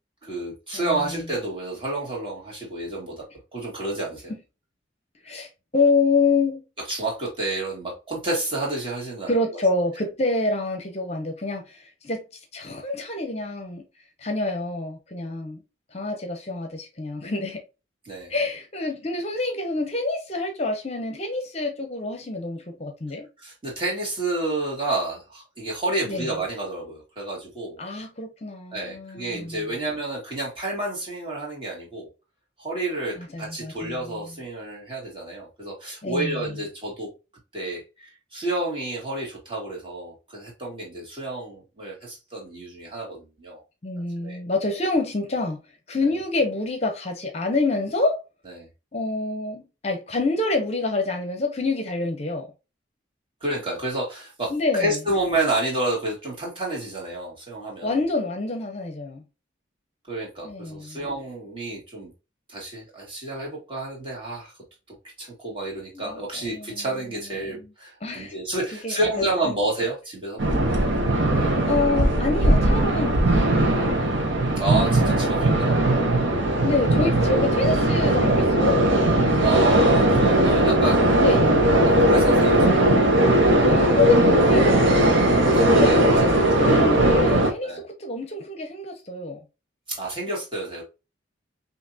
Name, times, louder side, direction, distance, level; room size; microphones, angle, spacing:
voice 1, 0.2-3.2 3.5-4.3 6.9-9.4 18.0-18.3 23.4-27.8 28.7-32.1 32.6-37.1 37.5-43.6 44.2-44.4 48.5-48.7 53.4-58.0 60.1-62.1 62.5-64.5 65.2-70.4 71.2-71.5 74.6-75.8 79.4-81.1 81.9-82.8 84.9-85.1 85.4-86.0 86.4-86.9 87.6-87.8 89.9-90.8, right 2 dB, 30° right, 2.1 m, -30 dB
voice 2, 5.2-6.6 9.3-12.2 12.5-13.8 14.2-15.6 15.9-17.6 18.3-23.3 26.0-26.3 27.8-29.6 33.2-34.0 36.0-36.6 43.8-45.6 45.9-48.2 48.9-52.5 54.5-55.0 57.8-59.2 60.4-61.0 65.9-66.8 67.4-67.6 68.0-68.4 68.8-69.2 71.7-73.7 76.6-78.9 81.2-81.9 83.6-84.8 85.6-89.4, left 3 dB, 35° left, 0.7 m, -27 dB
sound 1, 70.4-87.5, right 1 dB, 80° right, 1.1 m, -19 dB
5.7 x 2.8 x 2.7 m
head